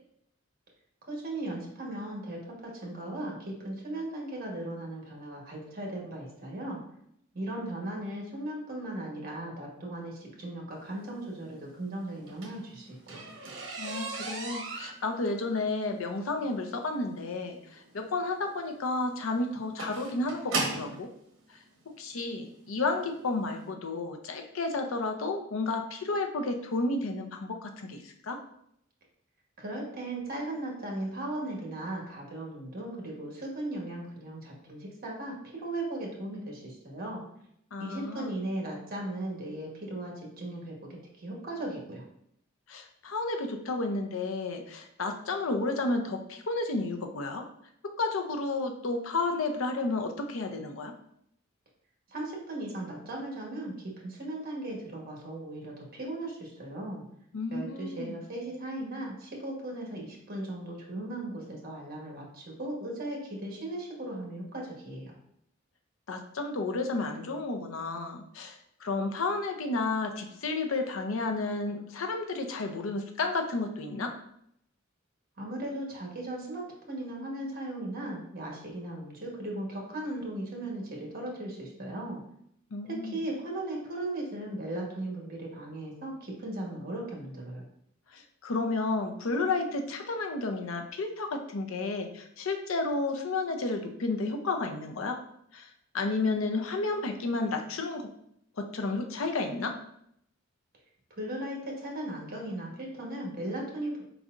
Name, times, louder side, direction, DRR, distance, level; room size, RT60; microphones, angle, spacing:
voice 1, 1.1-6.8 7.3-13.2 29.6-37.2 37.8-40.9 41.2-42.0 52.1-57.0 57.5-65.2 75.4-82.2 82.8-87.6 101.1-104.0, right 1 dB, 50° right, -1 dB, 1.3 m, -37 dB
sound 1, 12.1-21.0 21.9-22.0 22.6-22.8 23.1-23.2 23.5-23.6, right 3 dB, 65° right, 0.9 m, -37 dB
voice 2, 13.8-21.1 21.5-21.6 22.0-28.4 37.7-38.3 42.7-47.5 47.8-50.9 57.3-58.1 66.1-74.1 82.7-83.2 88.1-95.2 95.5-98.1 98.6-99.7, left 3 dB, 85° left, 5 dB, 0.6 m, -32 dB
4.7 x 4.1 x 2.5 m, 0.72 s
head